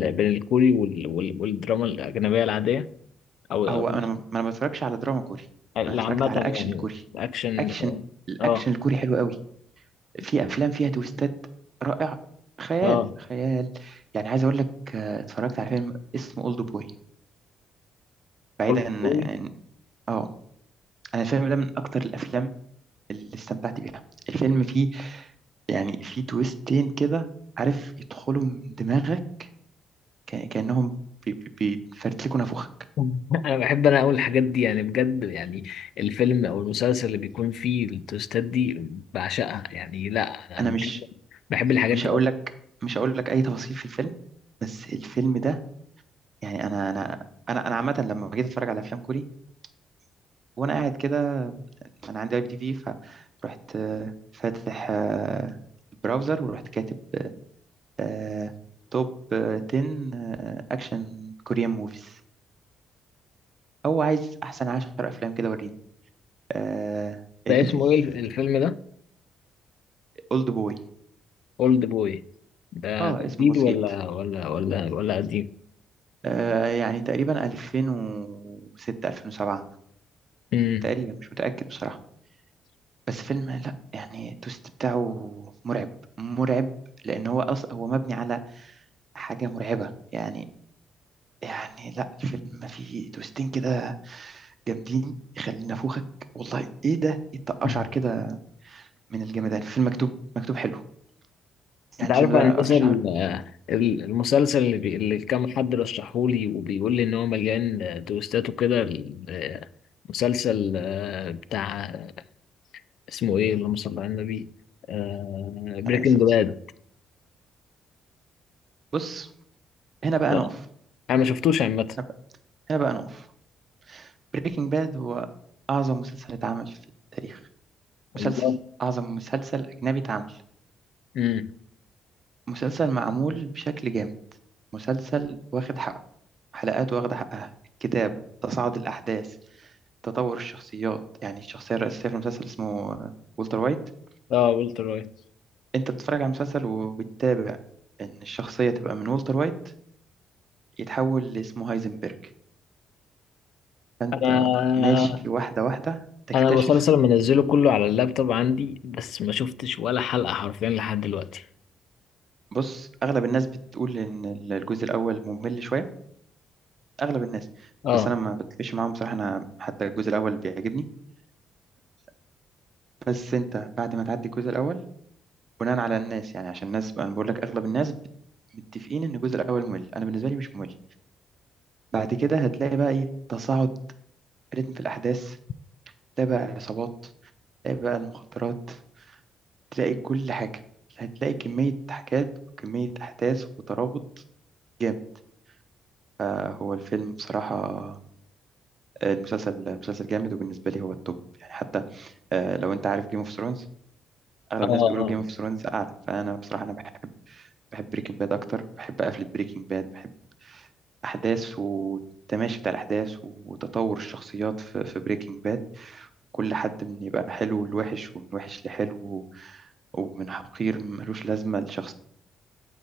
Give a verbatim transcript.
بين الكوري وال... وال... والدراما الأجنبية العادية أو هو أو انا ما انا ما بتفرجش على دراما كوري. انا اللي اتفرجت عامة على اكشن يعني كوري. الأكشن. اكشن الاكشن اه الكوري حلو قوي. في افلام فيها تويستات رائع، خيال اه خيال. يعني عايز اقول لك، آه، اتفرجت على فيلم اسمه اولد بوي. بعيدا أولد عن بوي. عن- اه انا الفيلم ده من اكتر الافلام اللي استمتعت بيها. الفيلم فيه يعني فيه تويستين كده، عارف، يدخلوا من دماغك ك- كأنهم بي- بي- بيفرتكوا نافوخك. أنا بحب أنا أقول الحاجات دي يعني بجد يعني. الفيلم أو المسلسل اللي بيكون فيه التوستات دي بعشقها يعني. لا أنا انا بحب مش بحب الحاجات مش دي هقول أوي. لك مش هقول لك اي تفاصيل في الفيلم، بس الفيلم ده يعني انا انا انا انا عامه لما جيت اتفرج على افلام كوري وانا قاعد كده، انا عندي اي بي تي في، فرحت آه، فاتح آه، البراوزر ورحت كاتب آه، توب آه، عشرة آه، اكشن كوريان موفيز، او عايز احسن عشر افلام كده وريني. ده اسمه إيه الف- الفيلم ده؟ اولد بوي. أولد بوي. ده اه اسمه جديد بسيط. ولا ولا ولا ولا قديم؟ آه يعني تقريبا ألفين وستة ألفين وسبعة امم تقريبا، مش متأكد بصراحة. بس فيلم لا يعني التوست بتاعه مرعب مرعب، لأن هو أصلا هو مبني على حاجة مرعبة يعني. يعني لا الفيلم فيه توستين كده جامدين يخلي نافوخك، والله ايه ده، يتقشعر كده من الجمدان. الفيلم مكتوب مكتوب حلو انت يعني. عارف، الفيلم انا ده ارشح مثلا لك. آه، المسلسل اللي, بي... اللي كام حد رشحولي وبيقول لي ان هو مليان آه، تويستات وكده. ال- آه، مسلسل آه، بتاع اسمه ايه، اللهم صل على النبي، عليه بريكنج الصلاة والسلام. باد. بص، هنا بقى نقف. انا ما شفتوش عامه. هنا بقى هنا بقى نقف. بريكنج باد هو أعظم مسلسل اتعمل في التاريخ. مسلسل والله. أعظم مسلسل أجنبي اتعمل. امم مسلسل معمول بشكل جامد، مسلسل واخد حقه، حلقات واخدة حقها، الكتاب، تصاعد الأحداث، تطور الشخصيات. يعني الشخصية الرئيسية في المسلسل اسمه والتر وايت. اه، والتر وايت. أنت بتتفرج على المسلسل وبتتابع إن الشخصية تبقى من والتر وايت يتحول لاسمه هايزنبرج. فأنت انا ماشي واحدة واحدة انا تكتشف. المسلسل منزله كله على اللابتوب عندي، بس ما شفتش ولا حلقه حرفيا لحد دلوقتي. بص، أغلب الناس بتقول إن الجزء الأول ممل شوية، أغلب الناس. بس أنا اه. ما بتفقش معاهم بصراحة، أنا حتى الجزء الأول بيعجبني. بس انت بعد ما تعدي الجزء الاول، بناء على الناس يعني، عشان الناس انا بقول لك اغلب الناس متفقين ان الجزء الاول ممل، انا بالنسبه لي مش ممل. بعد كده هتلاقي بقى ايه، تصاعد رتم في الاحداث، تلاقي بقى عصابات، تلاقي بقى المخدرات، تلاقي كل حاجه، هتلاقي كميه حاجات وكميه احداث وترابط جامد. فهو الفيلم بصراحه، آه، المسلسل مسلسل جامد، وبالنسبه لي هو التوب يعني. حتى آه، لو انت عارف جيم اوف ثرونز، اه. اغلب الناس بيقولوا جيم اه. اوف ثرونز اعلى، فانا بصراحه انا بحب بحب بريكنج باد اكتر. بحب قفله بريكنج باد، بحب احداث والتماشي بتاع الاحداث وتطور الشخصيات في, في بريكنج باد. كل حد من يبقى حلو لوحش، ومن وحش لحلو، ومن حقير ملوش لازمه لشخص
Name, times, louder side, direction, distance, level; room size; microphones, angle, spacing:
voice 1, 0.0-2.9 3.5-4.0 5.8-6.9 7.1-8.0 8.4-8.6 12.8-13.1 18.7-19.3 33.0-40.9 41.5-42.2 67.5-68.8 71.6-72.2 72.7-75.5 80.5-80.9 97.6-97.8 102.0-109.7 110.1-112.1 113.1-114.5 114.9-116.6 120.3-120.5 121.1-122.0 128.1-128.6 131.1-131.5 144.3-145.1 154.2-155.2 156.3-161.4 167.8-168.1 204.6-205.1, left 8 dB, 75° left, 0.3 m, -24 dB
voice 2, 3.7-5.5 5.9-7.0 7.6-7.9 8.3-9.4 10.1-11.3 11.8-12.2 12.6-13.0 13.3-16.9 18.6-19.5 20.1-20.3 21.1-22.5 23.1-23.9 24.3-25.3 25.7-27.3 27.6-29.5 30.3-30.9 31.3-32.7 40.6-41.0 41.9-42.3 42.8-44.1 44.6-45.6 46.4-47.2 47.5-49.2 50.6-51.5 52.0-55.6 56.0-56.8 57.1-57.3 58.0-58.5 58.9-62.2 63.8-65.7 66.5-67.2 67.5-67.6 70.3-70.8 73.0-73.8 76.2-79.6 80.8-82.0 83.1-85.9 86.2-86.7 87.0-88.7 89.1-90.4 91.4-96.0 96.3-97.2 97.6-98.4 98.6-100.8 102.0-103.0 115.8-116.0 118.9-119.3 120.0-120.5 122.7-123.3 123.9-124.1 124.4-125.3 125.7-126.8 127.1-127.4 128.2-128.4 128.8-130.4 132.5-134.1 134.7-135.9 136.5-137.5 137.8-138.1 138.4-139.3 139.6-139.7 140.0-143.1 143.4-143.8 145.7-147.6 148.0-149.5 150.8-152.1 154.0-154.5 154.8-156.0 156.5-156.7 162.5-165.9 167.0-167.5 167.9-170.8 173.1-174.8 175.6-177.9 178.5-180.7 181.9-183.7 184.5-185.4 186.2-186.9 187.6-188.8 189.7-190.5 191.0-192.3 192.6-193.9 194.8-195.0 196.2-198.0 199.0-203.6 204.5-206.8 207.3-210.1 210.4-210.7 211.0-212.0 212.3-216.1 216.3-219.7 219.9-221.9, right 5 dB, 45° right, 0.7 m, -28 dB
8.4 x 4.6 x 4.0 m
cardioid pair, 90°, 0 cm